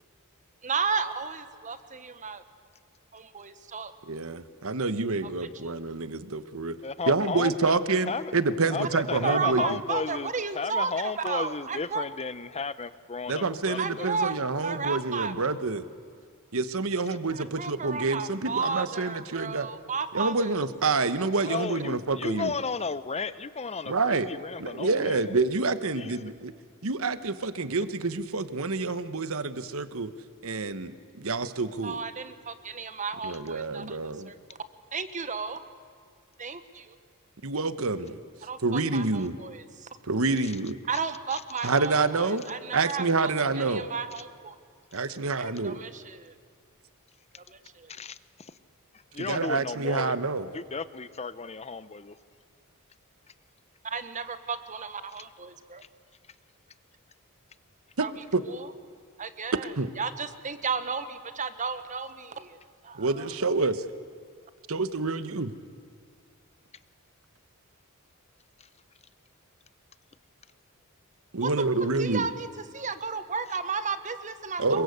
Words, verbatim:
Nah, I always love to hear my homeboys talk. Yeah, I know you ain't grew up around no niggas though, for real. Your homeboys talking, it depends what type of homeboys. What are you talking about? Having homeboys is different than having grown up. That's what I'm saying, it depends on your homeboys and your brother. Yeah, some of your homeboys will put you up on games. Some people, I'm not saying that you ain't got. Your homeboys wanna, alright, you know what? Your homeboys wanna fuck on you. You going on a rant? You going on a right? Rant for no yeah, you acting, you acting fucking guilty because you fucked one of your homeboys out of the circle and y'all still cool. No, I didn't fuck any of my homeboys oh, God, out bro. of the circle. Thank you though. Thank you. You welcome for reading you. Homeboys. For reading you. I don't fuck my. How did I know? I Ask me how did I know? Ask me how I knew. You, you don't gotta ask no me more. how I know. You definitely charged one of your homeboys. I never fucked one of my homeboys, bro. Y'all be cool? Again, y'all just think y'all know me, but y'all don't know me. Well, then show us. Show us the real you. We want to know the real you. Y'all need to see. I go to work. I mind my business, and I oh.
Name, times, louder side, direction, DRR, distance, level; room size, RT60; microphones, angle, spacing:
voice 1, 0.6-2.4 3.1-3.9 5.6-5.7 8.8-8.9 9.2-10.9 11.2-12.0 13.8-14.4 14.6-15.3 17.3-20.5 21.0-21.2 21.8-21.9 31.8-34.0 34.2-34.3 34.9-35.6 36.4-37.0 38.4-39.9 40.9-44.6 45.4-46.3 47.8-47.9 53.8-55.8 58.0-58.7 59.2-62.6 62.8-63.5 71.4-71.5 71.8-74.8, right 5 dB, 35° right, 11 dB, 1.2 m, -33 dB
voice 2, 4.1-6.8 7.1-9.8 13.3-15.8 16.5-19.7 20.1-22.5 23.9-24.3 24.6-26.5 26.8-30.1 30.4-32.0 33.2-34.3 37.4-38.2 38.6-39.4 40.0-40.8 41.6-42.4 42.7-43.9 44.9-45.8 49.2-50.5 58.0-58.1 58.3-58.4 59.8-59.9 63.0-63.8 64.7-65.5 71.3-72.3 74.6-74.8, right 3 dB, 70° right, 12 dB, 1.2 m, -27 dB
voice 3, 6.8-7.7 8.1-8.3 8.7-14.1 21.5-25.4 25.9-26.2 40.4-40.5 41.3-41.7 47.9-48.6 49.1-50.1 50.5-52.2 68.6-68.7, left 4 dB, 30° left, 15 dB, 0.8 m, -34 dB
27.0 x 23.0 x 8.1 m, 2.1 s
head